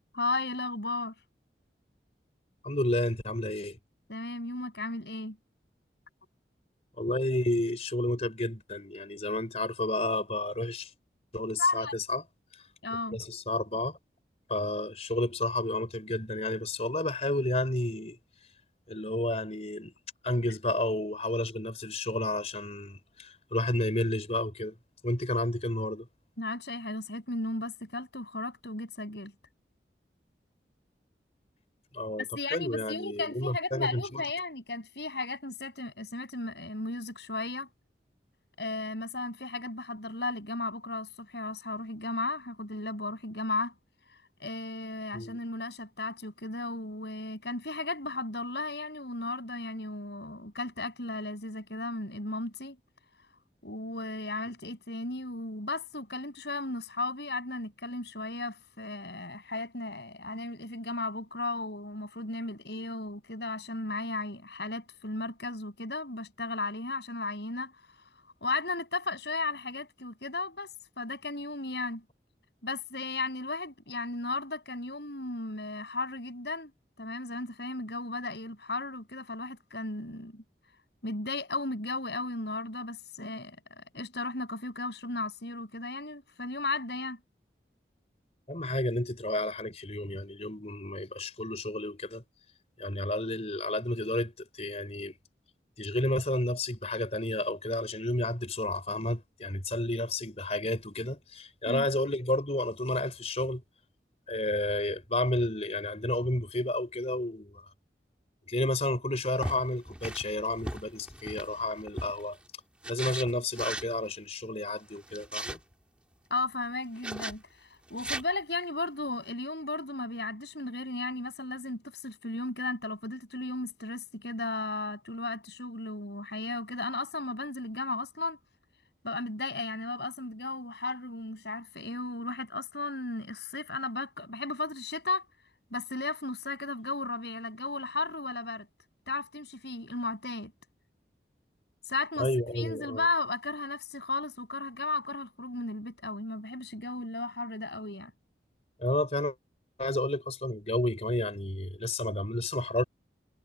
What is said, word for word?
هاي، إيه الاخبار؟ الحمد لله. انت عامله ايه؟ تمام. يومك عامل ايه؟ والله الشغل متعب جدا، يعني زي ما انت عارفه بقى بروح الشغل الساعه تسعة اه. وبس الساعه أربعة. فالشغل بصراحه بيبقى متعب جدا يعني، بس والله بحاول يعني اللي هو يعني انجز بقى واحاول اشغل نفسي في الشغل علشان الواحد ما يملش بقى وكده. وانت كان عندك ايه النهارده؟ ما عملتش اي حاجه، صحيت من النوم بس كلت وخرجت وجيت سجلت. اه بس طب يعني حلو، بس يومي يعني كان فيه يومك حاجات ده كان مألوفة، شغل. يعني كانت فيه حاجات سمعت سمعت م- ميوزك شوية. آه مثلا في حاجات بحضر لها للجامعة، بكرة الصبح هصحى اروح الجامعة، هاخد اللاب واروح الجامعة. آه عشان المناقشة بتاعتي وكده، وكان في حاجات بحضر لها يعني، والنهاردة يعني وكلت أكلة لذيذة كده من ايد مامتي. وعملت ايه تاني وبس، وكلمت شوية من اصحابي، قعدنا نتكلم شوية في حياتنا، هنعمل ايه في الجامعة بكرة ومفروض نعمل ايه وكده، عشان معايا عي- حالات في المركز وكده بشتغل عليها عشان العينة. وقعدنا نتفق شوية على حاجات ك- وكده بس، فده كان يومي يعني. بس يعني الواحد يعني النهاردة كان يوم حر جدا، تمام زي ما انت فاهم، الجو بدأ يقلب حر وكده، فالواحد كان متضايق قوي من الجو قوي النهارده. بس آه، قشطه، رحنا كافيه وكده وشربنا عصير وكده يعني، فاليوم عدى يعني. اهم حاجه ان انت تروقي على حالك في اليوم، يعني اليوم ما يبقاش كله شغل وكده. يعني على الاقل على قد ما تقدري ت- يعني تشغلي مثلا نفسك بحاجة تانية أو كده علشان اليوم يعدي بسرعة، فاهمة؟ يعني تسلي نفسك بحاجات وكده. يعني أنا مم. عايز أقول لك برضو، أنا طول ما أنا قاعد في الشغل آه بعمل يعني عندنا أوبن بوفيه بقى وكده، وتلاقيني مثلا كل شوية أروح أعمل كوباية شاي، أروح أعمل كوباية نسكافيه، أروح أعمل قهوة. لازم أشغل نفسي بقى وكده علشان الشغل يعدي وكده، فاهمة؟ اه، فهماك جدا. وخد بالك يعني برضو اليوم برضو ما بيعديش من غير، يعني مثلا لازم تفصل في اليوم كده. انت لو فضلت طول اليوم ستريس كده، طول الوقت شغل وحياة وكده، انا اصلا ما بنزل الجامعة اصلا ببقى متضايقة، يعني ببقى اصلا الجو حر ومش عارفة ايه، والواحد اصلا الصيف انا بك... بحب فترة الشتاء، بس اللي هي في نصها كده في جو الربيع، لا الجو لا حر ولا برد، تعرف تمشي فيه المعتاد. ساعة ما الصيف أيوه أيوه ينزل أه. بقى ببقى كارهة نفسي خالص، وكارهة الجامعة وكارهة الخروج من البيت قوي، ما بحبش الجو اللي هو حر ده قوي يعني. يعني أنا فعلا عايز أقول لك أصلا الجو كمان يعني لسه ما دام لسه ما حررش.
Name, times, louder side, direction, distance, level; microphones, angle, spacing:
voice 1, 0.1-1.1 4.1-5.4 11.6-11.9 12.8-13.2 26.4-29.3 32.4-37.7 38.6-43.7 44.4-52.8 53.6-67.7 68.4-70.7 71.0-72.0 72.6-76.7 77.0-80.4 81.0-87.2 101.6-101.8 116.3-117.4 117.9-128.4 129.0-135.2 135.7-138.7 139.1-140.5 141.9-142.3 142.5-148.1, left 2 dB, 75° left, 7.7 m, -35 dB
voice 2, 2.6-3.8 7.0-10.9 11.3-12.3 12.5-12.6 13.1-14.0 14.5-18.2 18.9-19.9 20.2-24.8 25.0-26.1 31.9-32.2 32.5-34.3 45.1-45.4 88.5-92.2 92.8-95.2 95.8-103.6 104.3-107.7 108.5-112.4 112.9-115.6 142.2-143.1 148.8-149.3 149.8-152.8, left 1 dB, 35° left, 4.8 m, -31 dB
sound 1, 109.4-112.4 112.8-113.9 114.9-115.6 117.0-117.4 117.9-118.2, right 1 dB, 5° right, 2.0 m, -38 dB
head